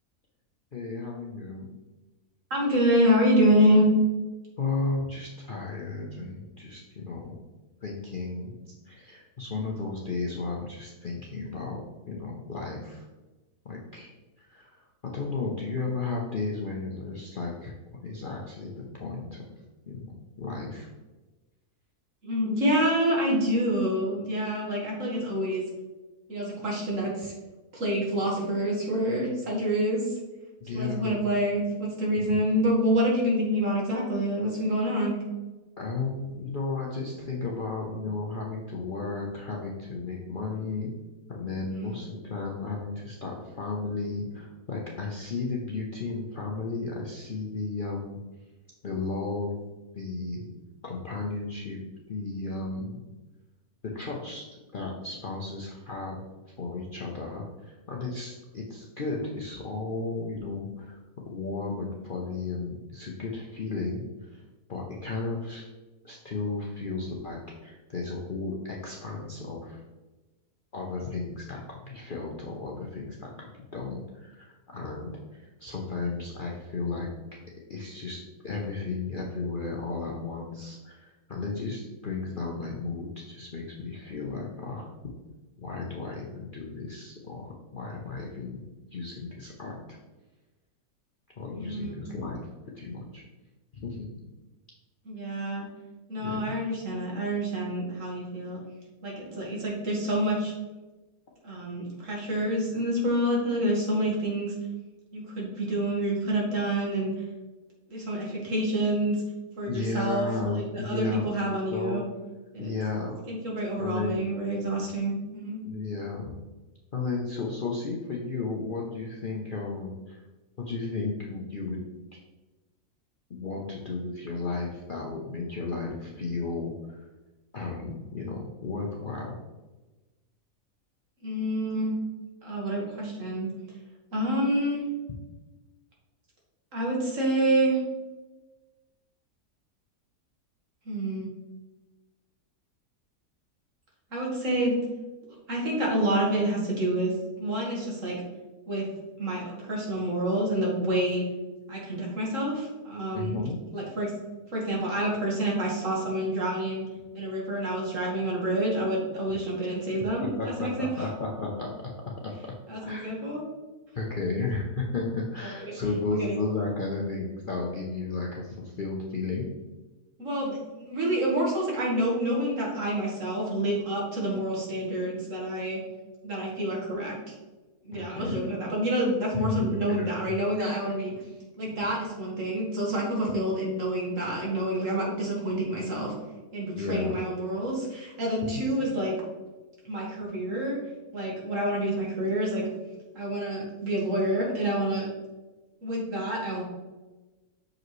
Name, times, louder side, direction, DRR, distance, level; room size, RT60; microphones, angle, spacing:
voice 1, 0.7-1.7 4.6-7.4 7.8-8.6 8.9-13.0 13.6-14.1 14.4-17.7 18.0-19.4 19.9-20.9 30.6-31.2 35.8-40.9 41.3-48.2 48.8-49.5 49.9-50.5 50.8-51.8 52.1-53.0 53.8-56.2 56.6-61.0 61.3-64.4 64.7-65.6 66.0-69.8 70.7-77.1 77.7-84.9 85.6-88.6 88.9-89.8 91.4-92.5 92.7-93.2 93.7-94.1 96.2-96.5 109.6-112.0 112.6-113.2 113.8-114.3 114.7-114.9 115.6-116.3 116.9-120.2 120.6-121.8 122.1-122.2 123.3-127.0 127.5-129.4 153.1-153.6 160.4-161.7 162.8-163.2 163.9-169.5 177.9-178.4 179.3-180.1 186.7-187.2 188.5-188.6, left 3 dB, 50° left, -2 dB, 0.7 m, -34 dB
voice 2, 2.5-3.9 22.2-25.6 26.3-27.3 27.7-30.2 30.7-35.2 41.7-42.0 91.5-92.0 95.1-95.6 96.1-98.6 99.0-100.5 101.4-104.5 105.1-107.1 107.9-109.2 109.6-112.0 112.5-112.7 113.3-115.2 115.4-115.6 131.2-132.0 132.4-133.5 134.1-134.8 136.7-137.8 140.9-141.3 144.1-144.8 145.5-147.1 147.4-148.2 148.7-148.9 149.2-151.2 151.7-153.4 153.7-154.1 154.5-156.9 157.1-161.1 162.7-163.4 165.4-165.8 166.1-166.4 170.2-175.8 176.2-177.2 177.8-181.1 181.6-186.1 186.5-189.1 189.9-190.8 191.1-192.6 193.1-195.1 195.8-196.6, right 1 dB, 55° right, -3 dB, 2.0 m, -27 dB
6.4 x 5.0 x 3.1 m, 1.2 s
omnidirectional pair, 1.7 m